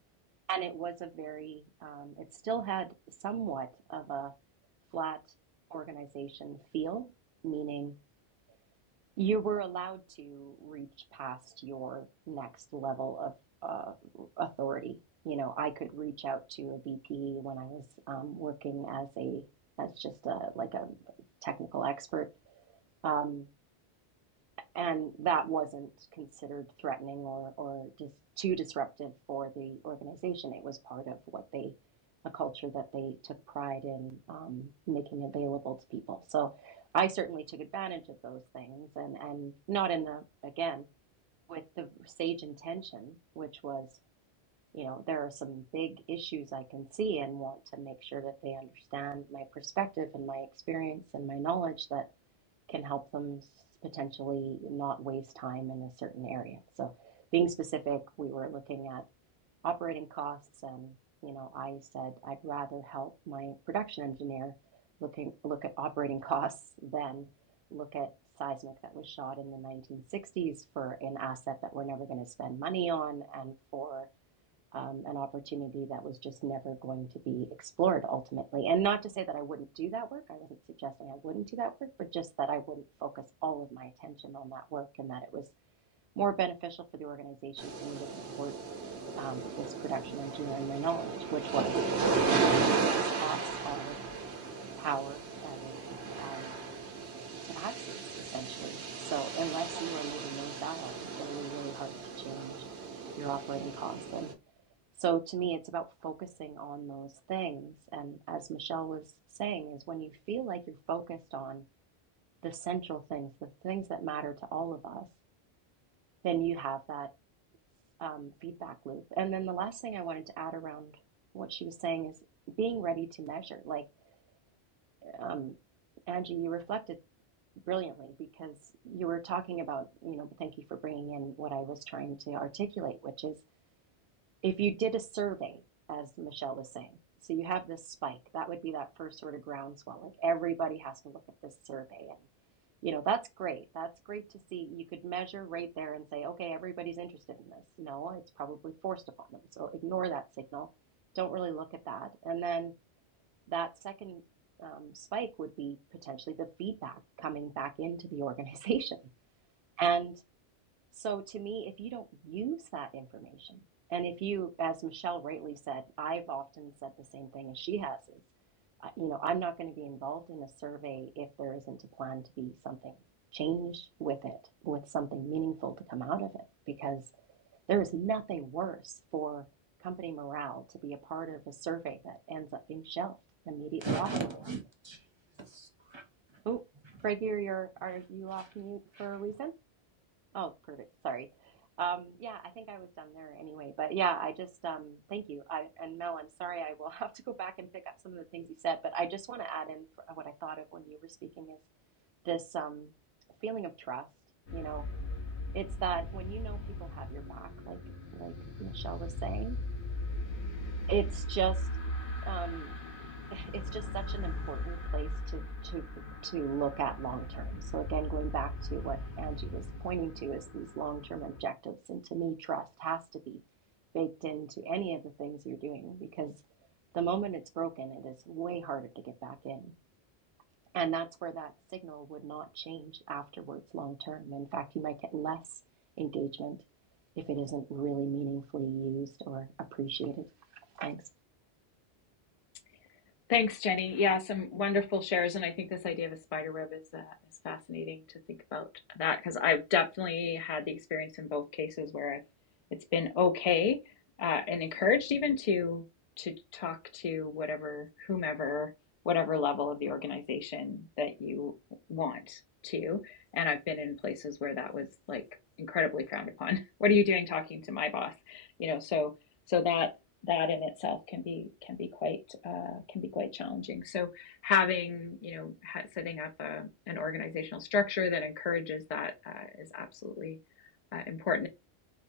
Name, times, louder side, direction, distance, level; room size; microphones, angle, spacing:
voice 1, 0.5-2.9 3.2-4.3 4.9-5.2 5.7-7.1 7.4-7.9 9.2-13.3 13.6-15.0 15.2-19.4 19.8-21.0 21.4-22.6 23.0-23.5 24.7-28.1 28.4-31.7 32.3-40.9 41.5-43.9 44.7-52.1 52.7-53.5 53.8-59.0 59.6-61.0 61.2-64.5 65.0-66.6 66.8-67.3 67.7-68.1 68.4-74.1 74.7-80.5 80.8-85.4 86.2-88.1 88.4-88.5 89.2-91.7 92.4-94.0 94.8-95.7 96.2-96.6 97.4-98.0 98.3-98.8 99.1-101.9 102.2-102.5 103.2-104.3 105.0-109.1 109.4-111.6 112.4-115.1 116.2-117.1 118.0-121.0 121.3-122.1 122.6-123.8 125.0-125.6 126.1-127.0 127.7-128.6 128.8-130.5 130.8-133.4 134.4-135.6 135.9-137.0 137.3-141.2 141.7-142.2 142.8-144.2 144.5-150.2 150.5-150.7 151.1-152.7 153.5-154.2 154.6-159.0 159.8-160.2 161.0-163.6 163.9-168.2 168.8-172.9 173.3-174.4 174.6-177.0 177.7-179.4 179.8-183.2 183.5-184.3 186.4-186.6 187.0-189.5 190.3-191.5 191.8-197.7 198.0-201.0 201.4-201.6 202.2-202.9 203.4-204.1 204.5-204.8 205.5-207.8 208.1-208.3 208.6-209.6 210.9-211.9 212.3-212.7 213.3-215.8 216.2-223.4 223.9-226.3 226.9-229.8 230.7-235.4 236.0-236.6 237.2-240.2 240.8-241.0, right 7 dB, 65° right, 0.7 m, -36 dB
sound 1, 87.6-104.3, right 4 dB, 80° right, 1.0 m, -35 dB
voice 2, 183.8-185.0 185.5-186.0 186.3-186.4 188.3-188.5 188.9-189.1, right 4 dB, 30° right, 0.7 m, -38 dB
sound 2, 204.5-221.4, left 1 dB, 80° left, 1.3 m, -38 dB
voice 3, 243.3-247.1 247.4-248.2 248.5-248.7 249.0-252.2 252.9-253.8 254.2-255.8 256.2-258.7 259.1-261.5 261.9-265.2 265.6-269.1 269.5-269.9 270.2-280.4 280.9-281.5, left 6 dB, 55° left, 0.4 m, -32 dB
4.8 x 2.1 x 2.6 m
omnidirectional pair, 1.1 m